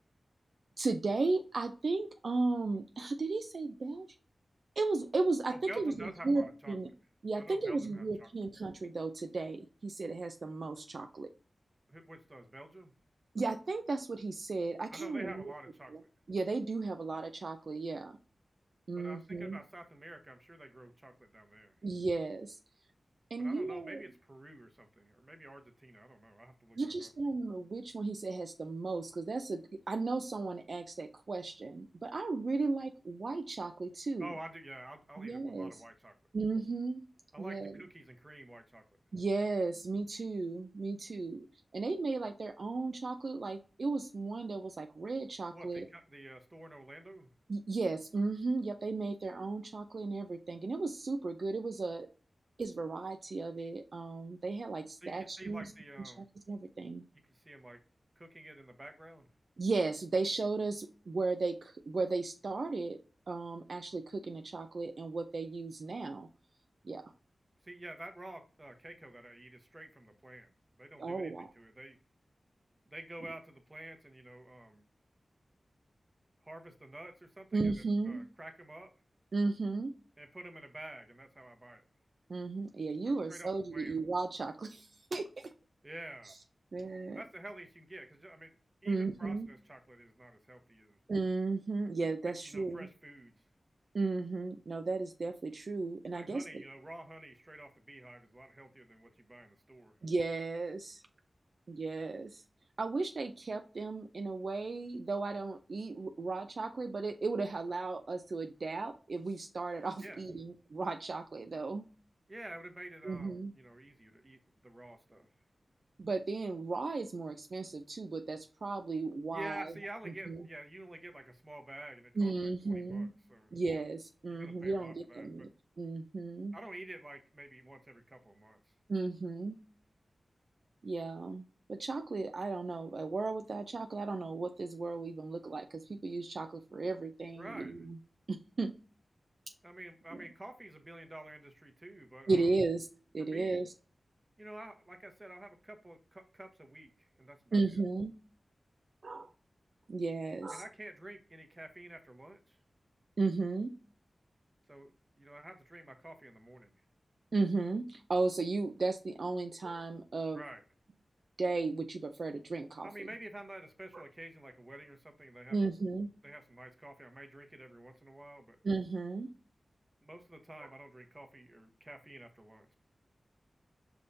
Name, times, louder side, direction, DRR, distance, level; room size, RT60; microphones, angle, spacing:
voice 1, 0.8-4.1 4.8-6.9 7.2-11.3 13.3-15.5 15.9-16.0 16.3-18.2 18.9-19.6 21.8-22.6 23.3-24.0 26.8-34.3 35.2-35.8 36.3-37.0 37.4-37.8 39.1-41.5 41.7-45.9 47.5-52.1 52.6-55.7 56.0-57.0 59.6-63.0 63.3-66.3 66.8-67.1 71.0-71.5 77.5-78.2 79.3-79.9 82.3-85.5 86.3-86.4 86.7-87.2 88.9-89.5 91.1-92.9 93.9-96.6 100.0-101.0 101.7-102.4 102.8-111.9 113.0-113.5 116.0-119.7 120.1-120.5 122.2-123.1 123.5-125.5 125.8-126.6 128.9-129.6 130.8-131.4 131.7-138.0 138.3-138.8 140.1-140.2 142.3-142.9 143.1-143.7 147.5-148.2 149.0-149.3 149.9-150.6 153.2-153.7 157.3-160.4 161.4-162.9 163.9-164.0 165.5-166.1 168.6-169.3 170.6-170.7, right 3 dB, 65° right, 7 dB, 0.3 m, -35 dB
voice 2, 5.5-6.7 7.4-8.3 11.9-12.9 14.9-16.1 19.0-21.7 23.4-27.1 34.2-36.1 37.3-38.8 45.5-47.3 55.0-56.3 57.3-57.8 58.2-59.3 67.6-70.5 70.8-72.0 72.9-74.8 76.4-78.9 80.2-81.8 83.1-83.9 85.8-86.3 87.1-88.5 88.8-91.0 92.4-93.3 96.1-100.0 110.0-110.2 112.3-114.4 114.6-115.3 119.3-122.3 122.6-123.5 124.3-125.5 126.5-128.6 137.4-137.7 139.6-142.5 143.2-143.6 144.4-147.6 150.5-152.6 154.7-154.9 155.2-156.7 160.3-160.6 162.8-165.7 166.2-168.6 170.0-172.8, right 1 dB, 25° right, 5 dB, 0.9 m, -49 dB
5.3 x 3.4 x 2.6 m, 0.37 s
wide cardioid pair, 70°, 0 cm